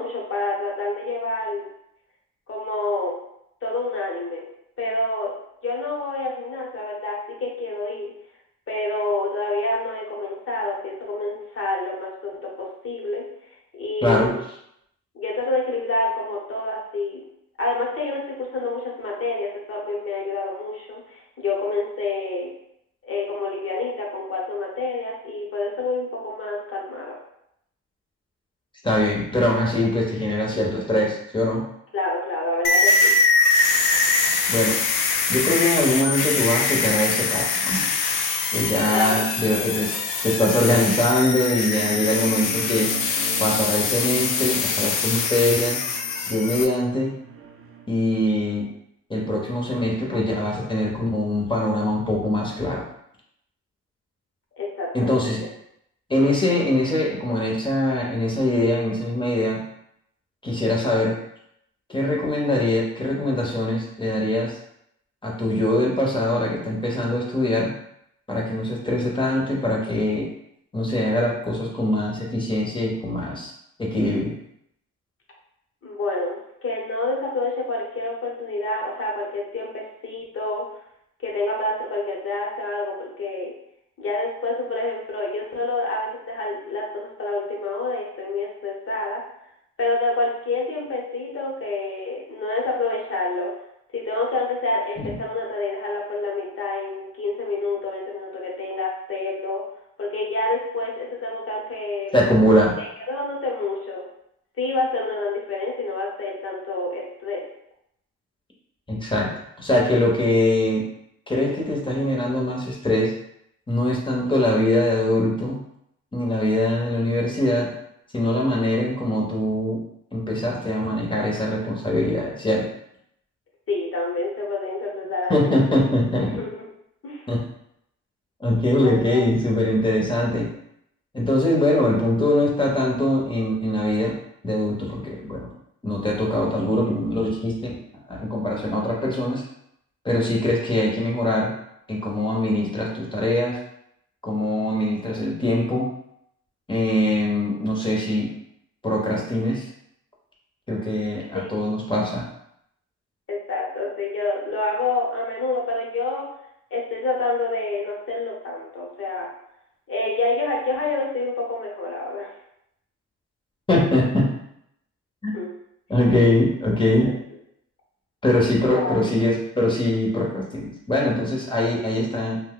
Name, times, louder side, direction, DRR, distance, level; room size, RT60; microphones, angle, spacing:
voice 1, 0.0-1.7 2.5-3.2 3.6-4.4 4.8-5.3 5.6-8.1 8.7-13.3 13.7-14.4 15.1-17.2 17.6-22.5 23.0-27.2 31.9-33.2 38.9-39.2 39.5-39.7 54.6-55.3 75.8-80.6 81.2-83.5 84.0-89.2 89.8-93.5 93.9-99.6 100.0-102.1 102.8-104.0 104.6-107.4 123.7-125.5 126.2-126.6 127.0-127.2 128.8-129.3 151.3-151.5 153.3-156.3 156.7-159.3 159.9-162.3 165.3-165.5 167.0-167.1 168.7-168.9, left 2 dB, 45° left, -1 dB, 1.0 m, -27 dB
voice 2, 14.0-14.3 28.8-31.6 34.5-34.8 35.3-37.9 38.5-40.0 40.2-42.9 43.4-45.8 46.3-47.1 47.9-48.7 49.1-52.8 54.9-55.4 56.1-59.6 60.4-61.2 61.9-64.6 65.2-67.7 68.3-70.3 70.7-73.5 73.8-74.3 95.0-95.2 102.1-102.7 108.9-109.3 109.6-110.8 111.3-113.1 113.7-115.6 116.1-117.7 118.1-119.8 120.1-122.6 125.3-126.3 127.3-127.4 128.4-130.5 131.1-134.1 134.4-135.5 135.8-137.8 138.1-139.4 140.0-141.5 141.9-143.6 144.2-145.9 146.7-148.3 148.8-149.7 150.7-152.3 163.7-164.3 165.2-165.3 165.9-167.1 168.2-172.4, left 1 dB, 15° left, -2 dB, 0.9 m, -22 dB
sound 1, 32.6-46.6, left 4 dB, 85° left, 0.5 m, -23 dB
sound 2, 41.2-47.9, right 5 dB, 45° right, 0.5 m, -37 dB
2.7 x 2.2 x 3.7 m, 0.74 s
cardioid pair, 90°, 30 cm